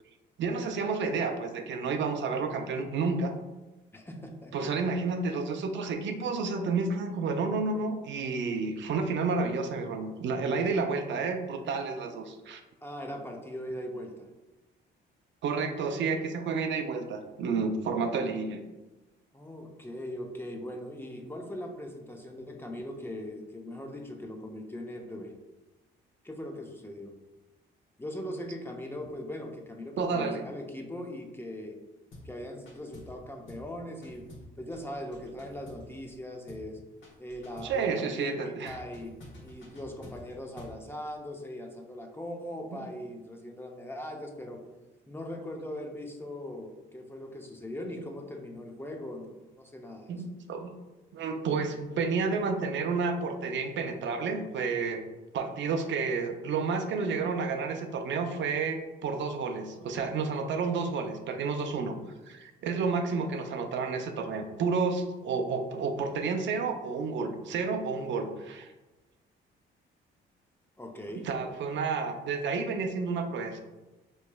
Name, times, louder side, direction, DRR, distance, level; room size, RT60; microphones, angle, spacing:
voice 1, 0.4-3.3 4.5-12.6 15.4-18.6 30.0-30.5 37.6-38.8 50.1-50.7 51.1-55.0 55.3-62.0 62.3-68.7 71.2-73.6, right 4 dB, 65° right, 5 dB, 0.5 m, -30 dB
voice 2, 3.9-4.9 12.8-14.3 19.3-25.3 26.2-27.1 28.0-31.8 32.2-34.3 34.6-36.8 37.2-39.2 39.4-44.6 45.1-50.3 70.8-71.3, left 1 dB, 10° left, 2 dB, 0.5 m, -40 dB
sound 1, 32.1-32.4 32.7-33.2 33.5-33.7 34.0-36.2 36.5-36.7 37.0-37.8 38.7-40.8, left 1 dB, 65° left, 1.0 m, -49 dB
4.3 x 3.0 x 2.2 m, 1.1 s
cardioid pair, 75°, 21 cm